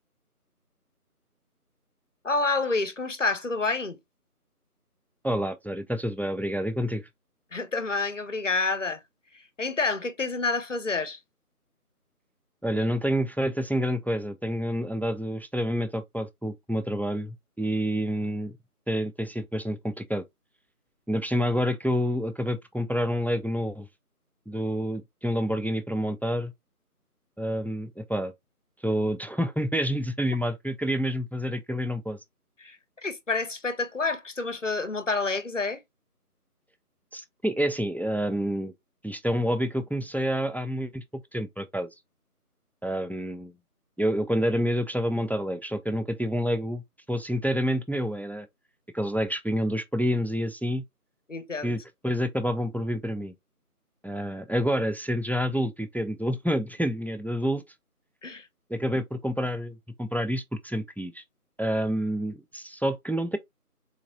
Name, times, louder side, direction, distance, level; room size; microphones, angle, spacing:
voice 1, 2.2-4.0 7.5-9.0 9.3-11.2 32.6-35.8 51.3-51.7 58.2-58.5, left 3 dB, 55° left, 0.6 m, -28 dB
voice 2, 5.2-7.0 12.6-18.5 18.9-20.2 21.1-23.9 24.5-26.5 27.4-28.3 28.8-32.2 37.1-38.7 39.0-41.9 42.8-43.5 44.0-46.8 47.1-48.5 48.9-50.8 51.6-53.3 54.0-57.6 58.7-61.2 61.6-63.4, equal, 5° left, 0.3 m, -28 dB
3.9 x 2.7 x 2.2 m
figure-of-eight pair, 175°, 46 cm